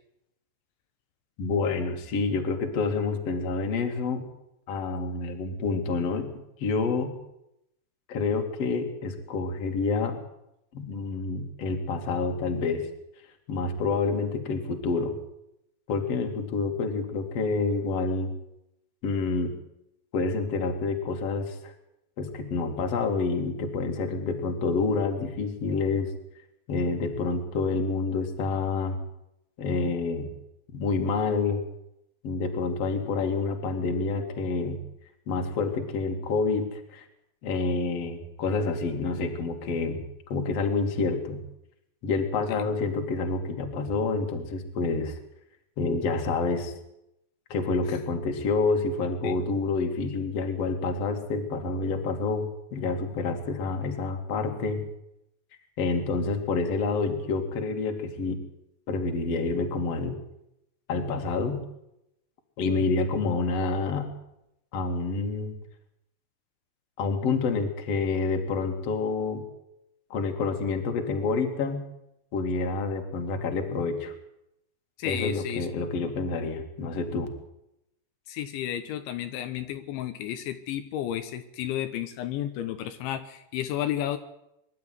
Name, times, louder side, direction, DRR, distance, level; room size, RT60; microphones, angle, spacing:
voice 1, 1.4-4.2 4.7-6.3 6.6-7.1 8.1-10.2 10.7-12.9 13.5-15.1 15.9-18.3 19.0-19.5 20.1-21.7 22.2-26.1 26.7-29.0 29.6-30.3 30.7-31.6 32.2-34.8 35.3-37.1 37.4-40.0 40.3-41.4 42.0-45.2 45.8-46.7 47.5-54.8 55.8-58.4 58.9-60.2 60.9-61.6 62.6-64.1 64.7-65.6 67.0-69.4 70.1-71.8 72.3-74.1 75.0-77.3, left 4 dB, 40° left, 5 dB, 3.0 m, -28 dB
voice 2, 75.0-75.7 76.0-76.1 78.3-84.2, left 11 dB, 80° left, 9 dB, 3.4 m, -32 dB
23.5 x 12.0 x 9.5 m, 0.82 s
omnidirectional pair, 5.4 m